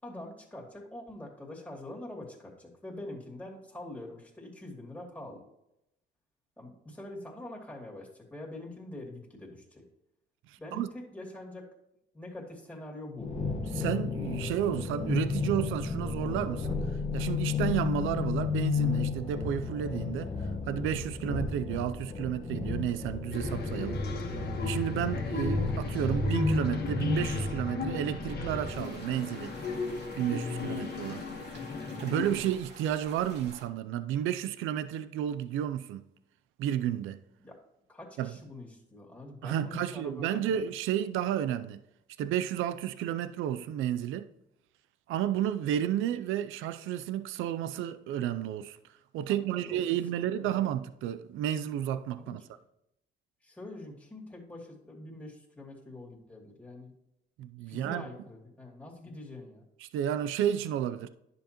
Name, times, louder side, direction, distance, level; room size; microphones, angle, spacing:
voice 1, 0.0-5.4 6.6-9.8 10.6-11.7 12.1-13.3 30.7-31.0 37.4-37.6 37.9-40.6 49.3-49.8 50.1-50.6 52.2-52.3 53.4-56.9 57.7-59.6, left 1 dB, 5° left, 2.6 m, -45 dB
voice 2, 10.5-10.9 13.7-16.8 17.1-20.3 20.7-24.0 24.6-29.5 30.1-31.2 32.0-36.0 36.6-37.2 38.2-38.4 39.4-41.8 42.2-44.3 45.1-48.8 49.1-52.4 57.4-58.1 59.8-61.1, right 10 dB, 90° right, 0.5 m, -32 dB
sound 1, 13.2-28.7, left 4 dB, 35° left, 1.2 m, -33 dB
sound 2, 23.3-32.5, left 3 dB, 50° left, 1.6 m, -36 dB
sound 3, 28.6-33.6, right 3 dB, 60° right, 2.3 m, -50 dB
10.0 x 7.0 x 2.9 m
cardioid pair, 90°, 20 cm